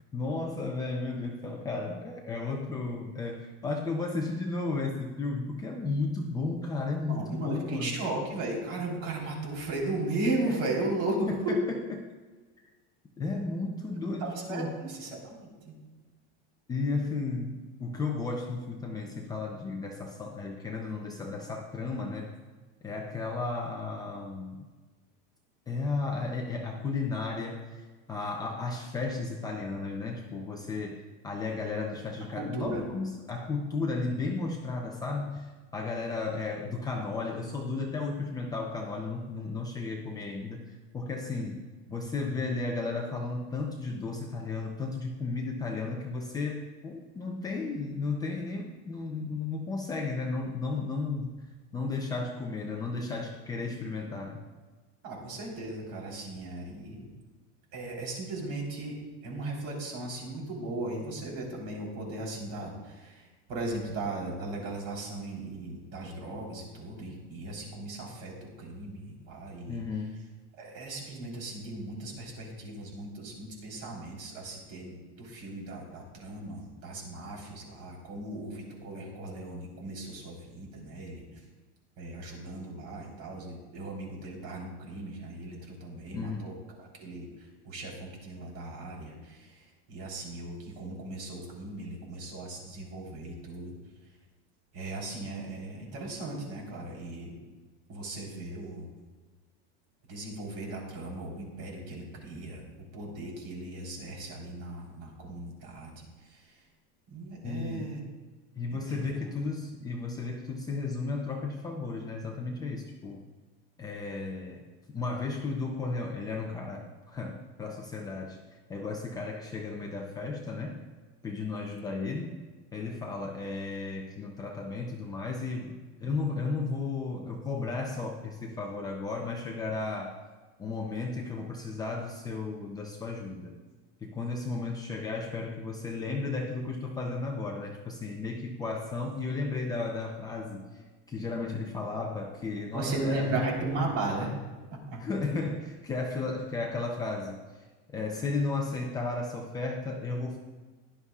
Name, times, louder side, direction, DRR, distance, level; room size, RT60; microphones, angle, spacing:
voice 1, 0.1-7.9 11.3-11.8 13.2-14.7 16.7-22.3 22.8-24.6 25.7-41.6 41.9-51.4 51.7-54.4 69.7-70.3 86.1-86.5 107.4-107.9 108.6-113.2 113.8-114.6 114.9-118.4 118.7-120.8 121.2-122.4 122.7-130.2 130.6-133.5 134.0-143.3 145.0-147.4 147.9-150.4, left 3 dB, 10° left, 0 dB, 0.6 m, -34 dB
voice 2, 7.1-11.3 14.2-15.7 32.3-32.8 55.0-57.1 57.7-59.0 59.2-69.8 70.6-81.4 82.0-87.3 87.6-93.7 94.7-97.4 97.9-98.9 100.1-102.6 102.9-106.6 107.1-108.0 108.7-109.2 142.7-144.3 144.7-145.0, right 2 dB, 55° right, -1 dB, 3.8 m, -36 dB
16.5 x 11.5 x 2.4 m, 1.3 s
supercardioid pair, 170°, 34 cm